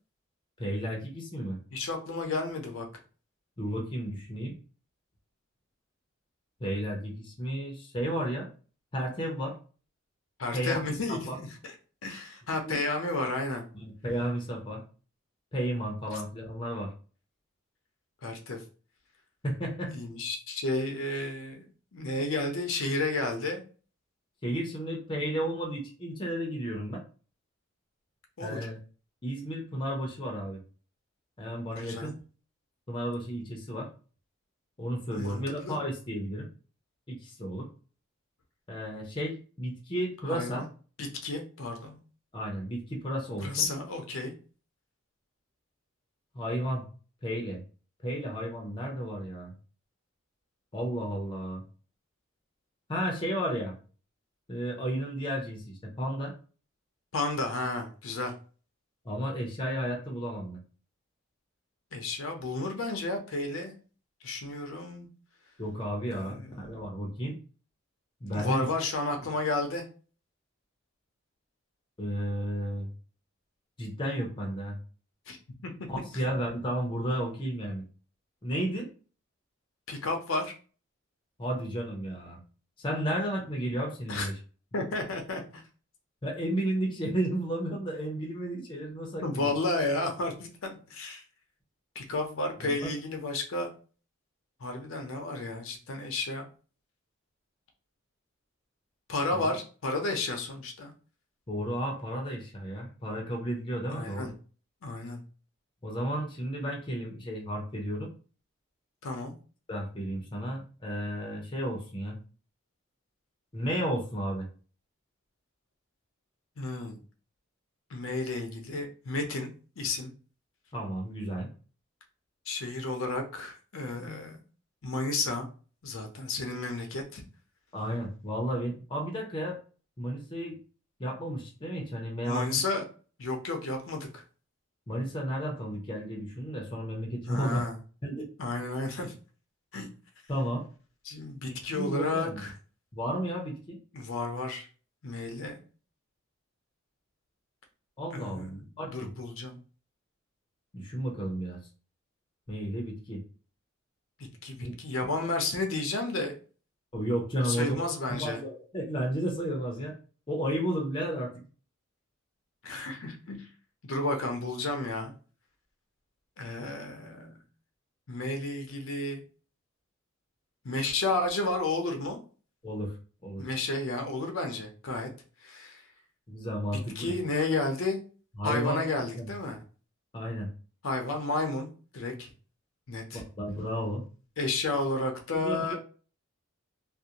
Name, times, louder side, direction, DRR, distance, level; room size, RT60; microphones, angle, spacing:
voice 1, 0.6-1.6 3.6-4.6 6.6-8.5 8.9-9.6 10.5-11.4 12.7-12.8 13.7-14.8 15.5-16.9 19.4-20.0 24.4-27.0 28.4-28.8 29.2-30.6 31.4-32.2 32.9-33.9 34.8-36.5 37.1-37.7 38.7-40.6 42.3-43.7 46.3-46.9 47.2-47.6 48.0-49.5 50.7-51.6 52.9-53.8 54.5-56.3 59.0-60.6 65.6-67.4 68.2-68.7 69.2-69.3 72.0-72.9 73.8-74.8 75.9-77.8 78.4-78.9 81.4-82.4 82.8-84.3 86.2-89.5 92.6-92.9 99.3-99.4 101.5-104.3 105.8-108.1 109.7-112.2 113.5-114.5 120.7-121.5 127.7-129.6 130.0-130.6 131.0-132.6 134.9-137.6 138.0-138.3 140.3-140.7 141.5-142.4 142.9-143.8 148.0-149.1 150.7-151.6 152.5-153.2 154.6-154.7 156.9-160.0 160.3-161.4 172.6-173.0 173.2-173.5 176.3-177.2 178.4-178.8 179.2-179.3 180.1-180.5 183.1-184.1 185.3-185.8, equal, 25° left, 1 dB, 0.6 m, -33 dB
voice 2, 1.7-2.9 10.4-11.7 12.0-13.7 16.1-16.2 18.2-18.6 19.9-21.7 21.9-23.6 28.4-28.7 31.8-32.1 35.2-35.8 40.3-40.7 41.0-42.0 43.4-44.3 57.1-58.3 61.9-63.7 64.2-65.1 66.1-66.8 68.3-69.8 75.3-75.4 75.6-75.7 76.1-76.3 79.9-80.5 84.1-84.3 84.7-85.6 89.2-91.2 92.0-93.7 94.6-96.5 99.1-100.9 103.9-104.3 104.8-105.2 109.0-109.3 116.6-117.0 117.9-119.5 119.8-120.1 122.5-124.4 124.8-125.5 125.8-127.2 132.3-132.8 133.2-134.2 137.3-137.8 138.4-139.1 139.7-139.9 141.1-142.5 143.9-144.7 145.0-145.6 148.1-149.6 154.2-156.4 157.4-158.4 162.6-163.5 163.8-165.1 166.4-167.4 168.1-169.2 170.6-172.2 173.4-175.1 175.4-175.8 177.0-178.0 178.4-179.6 180.8-182.3 182.9-183.2 184.4-185.8, left 2 dB, 80° left, 4 dB, 0.6 m, -32 dB
2.5 x 2.0 x 2.8 m, 0.37 s
head